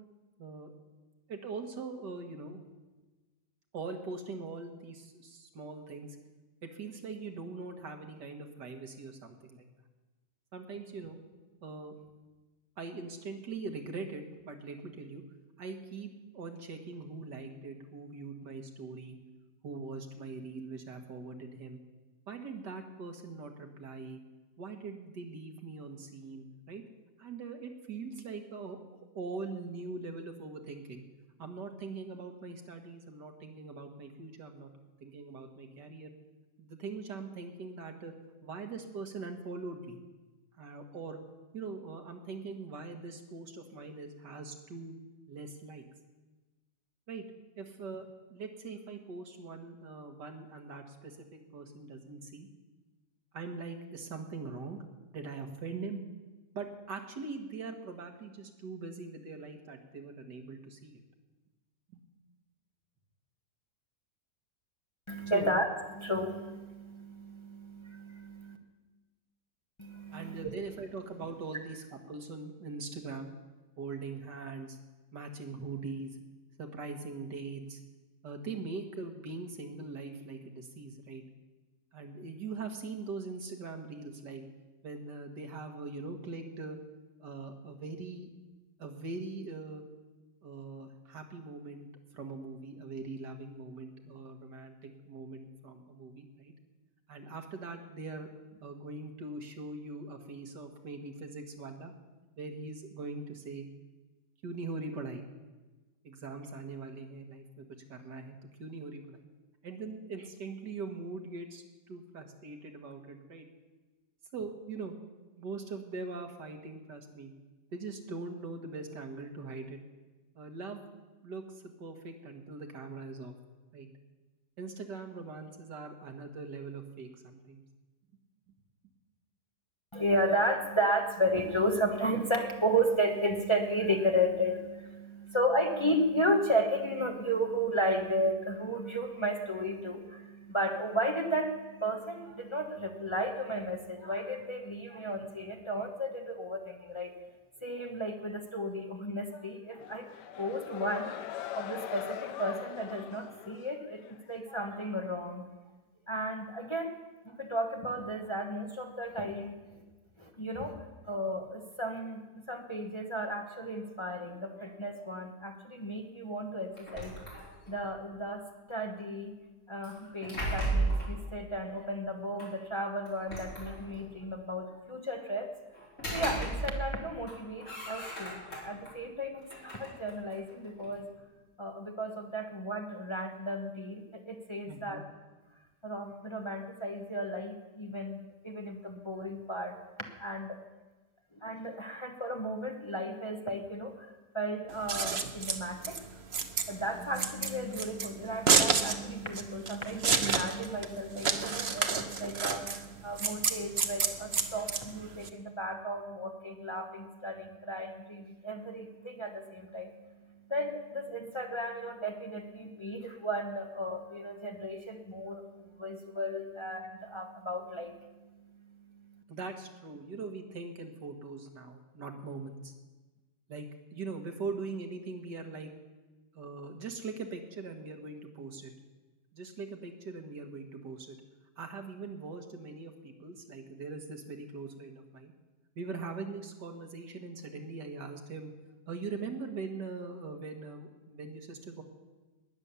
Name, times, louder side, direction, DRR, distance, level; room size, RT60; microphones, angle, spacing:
voice 1, 0.4-0.7 1.3-2.6 3.7-6.2 6.6-9.7 10.5-11.2 11.6-11.9 12.8-15.2 15.6-19.2 19.6-21.8 22.3-24.2 24.6-26.8 27.2-28.8 29.1-31.0 31.4-34.7 35.0-36.1 36.6-38.1 38.4-40.0 40.6-41.2 41.5-45.0 45.3-45.8 47.1-47.2 47.6-52.5 53.3-54.8 55.1-56.0 56.5-61.0 61.9-62.0 65.3-65.6 70.1-73.3 73.8-74.8 75.1-76.1 76.6-77.8 78.2-81.2 81.9-84.4 84.8-86.8 87.2-88.3 88.8-89.8 90.4-91.9 92.1-96.5 97.1-101.9 102.4-103.7 104.4-105.3 106.0-109.2 109.6-113.5 114.3-114.9 115.4-117.3 117.7-119.8 120.4-120.9 121.2-123.4 123.7-123.9 124.6-127.6 184.7-185.0 219.3-222.7 223.5-225.7 226.3-228.7 229.3-231.2 231.6-235.3 235.8-238.5 238.9-241.8, right 4 dB, 80° right, 4 dB, 2.2 m, -42 dB
voice 2, 65.1-65.7 65.9-68.6 69.8-70.5 129.9-147.1 147.6-151.1 151.6-154.0 154.3-155.5 156.1-156.9 157.2-159.8 160.2-162.2 162.5-167.1 167.7-169.3 169.7-175.5 176.1-181.1 181.6-185.0 185.8-189.8 190.2-190.6 191.3-196.0 196.7-219.2, equal, 20° left, 2 dB, 1.1 m, -34 dB
sound 1, 149.8-154.3, left 11 dB, 90° left, 1.3 m, -41 dB
sound 2, 166.7-167.9 169.8-171.2 172.4-172.5 173.1-174.1 175.7-177.0 177.2-178.9 179.4-181.0, right 2 dB, 45° left, 5.0 m, -35 dB
Scissors, 194.7-205.3, right 5 dB, 45° right, 1.1 m, -30 dB
18.5 x 10.5 x 7.0 m, 1.2 s
omnidirectional pair, 1.8 m